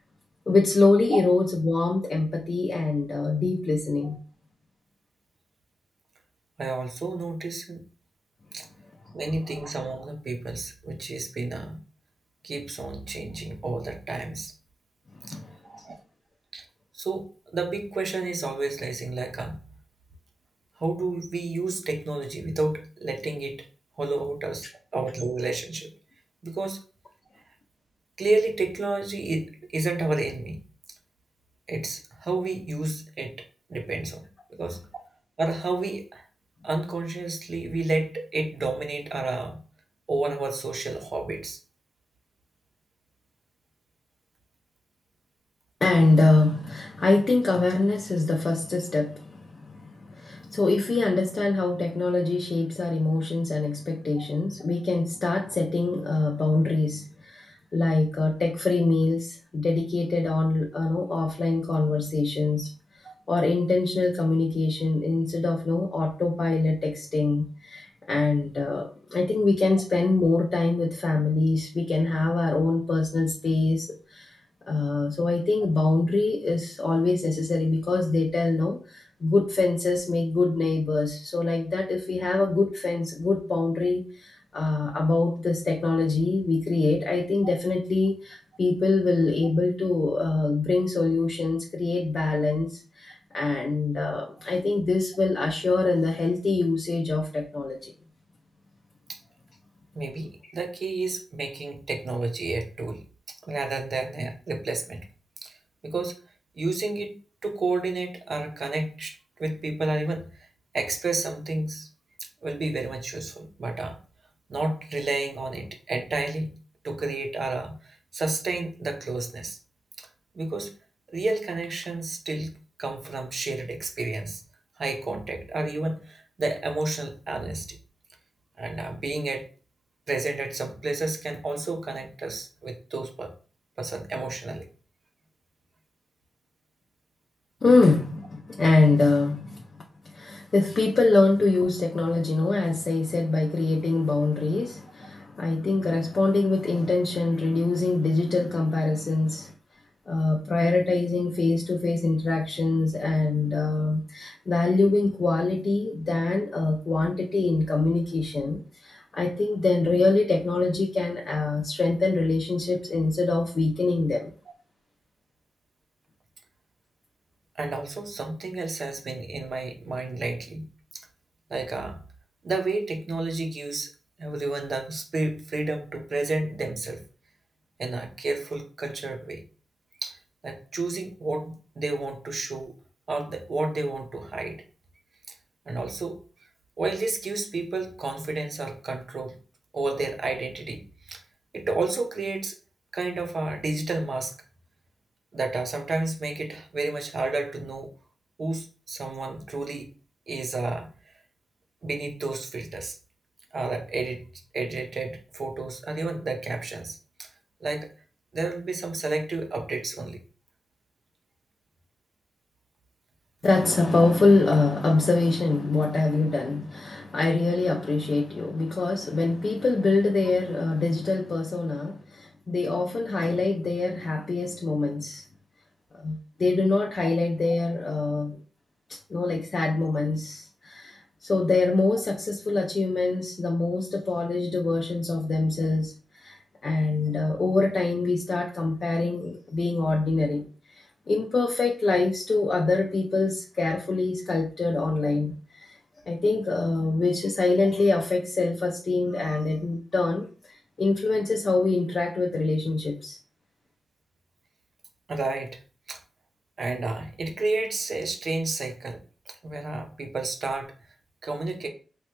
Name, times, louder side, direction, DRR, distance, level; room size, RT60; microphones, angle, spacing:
voice 1, 0.5-4.2 15.3-15.8 45.8-62.7 63.3-74.4 74.7-97.9 137.6-139.6 140.1-149.5 150.1-164.3 213.4-225.2 226.0-228.4 229.1-235.9 236.2-240.4 240.7-245.8 246.1-250.2 250.8-253.2, left 3 dB, 45° left, 0 dB, 0.4 m, -24 dB
voice 2, 6.6-7.8 8.5-8.7 9.1-11.8 12.4-14.5 15.3-15.4 15.6-16.0 16.5-16.7 16.9-19.6 20.8-23.7 24.0-24.7 24.9-25.9 26.4-26.8 28.2-30.6 31.7-34.2 34.5-34.8 35.4-36.2 36.6-39.6 40.1-41.6 54.2-54.3 63.0-63.1 99.1-99.2 99.9-103.0 103.4-105.1 105.4-105.6 105.8-106.2 106.6-107.2 107.4-110.5 110.7-111.9 112.2-114.0 114.5-116.6 116.8-119.6 120.0-120.1 120.3-120.7 121.1-122.5 122.8-124.4 124.8-127.8 128.6-129.5 130.1-133.3 133.8-134.7 167.6-170.7 171.5-172.0 172.4-173.9 174.2-177.0 177.8-179.4 180.0-180.2 180.4-182.7 183.1-184.6 185.3-185.4 185.7-186.2 186.8-189.4 189.7-191.2 191.5-192.6 192.9-194.3 195.3-197.9 198.4-199.9 200.3-200.9 201.8-203.0 203.5-204.2 204.5-207.3 207.6-207.9 208.3-210.2 227.0-227.1 237.5-237.6 255.1-255.6 255.9-256.0 256.6-259.0 259.3-260.7 261.2-261.7, right 3 dB, 50° right, 5 dB, 0.5 m, -31 dB
3.2 x 2.2 x 2.9 m, 0.37 s
wide cardioid pair, 135°, 0 cm